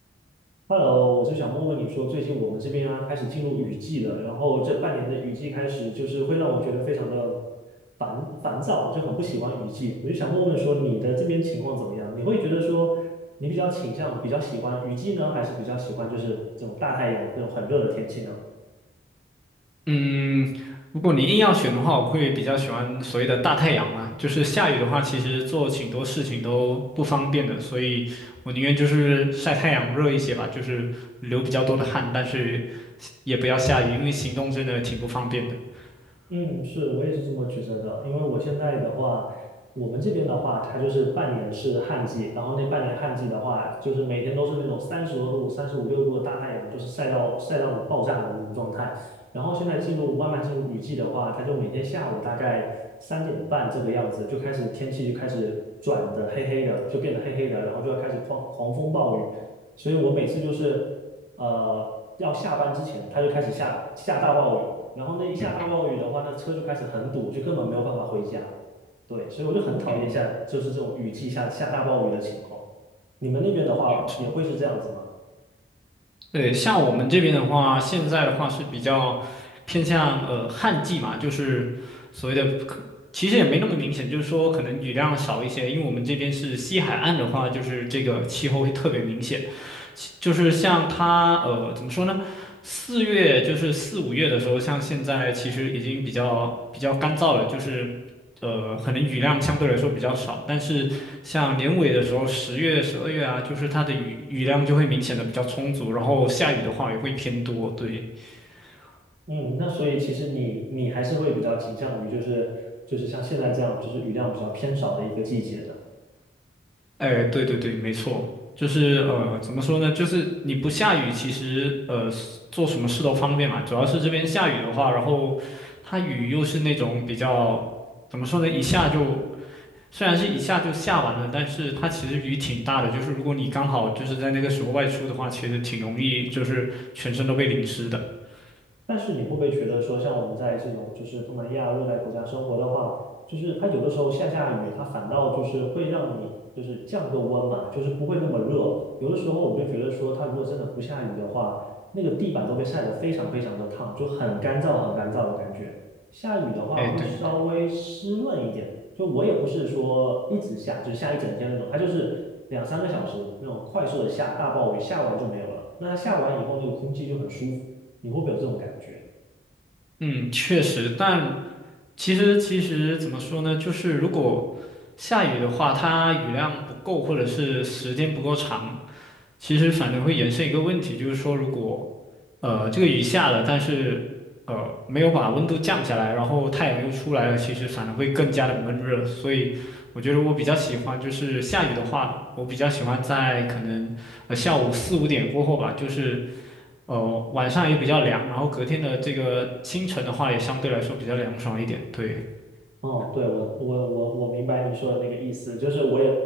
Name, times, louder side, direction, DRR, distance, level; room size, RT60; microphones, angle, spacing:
voice 1, 0.7-7.4 8.0-13.1 13.4-18.4 36.3-39.3 39.7-49.1 49.3-52.7 53.0-55.6 55.8-59.3 59.8-60.8 61.4-61.9 62.2-64.7 64.9-68.5 69.1-72.6 73.2-75.1 109.3-112.6 112.9-115.6 138.9-143.0 143.3-146.3 146.6-151.6 151.9-155.7 156.1-158.7 159.0-162.2 162.5-167.5 168.0-169.0 202.8-206.1, right 1 dB, 50° right, -3 dB, 1.2 m, -26 dB
voice 2, 19.9-35.8 69.9-70.2 76.3-82.8 83.1-97.9 98.4-108.9 117.0-118.3 118.6-127.6 128.1-129.2 129.5-129.6 129.9-138.0 156.8-157.1 170.0-171.3 172.0-174.4 175.0-179.1 179.4-181.8 182.4-184.0 184.5-196.6 196.9-202.2, left 1 dB, ahead, -1 dB, 0.6 m, -24 dB
11.0 x 4.2 x 2.7 m, 1.2 s
head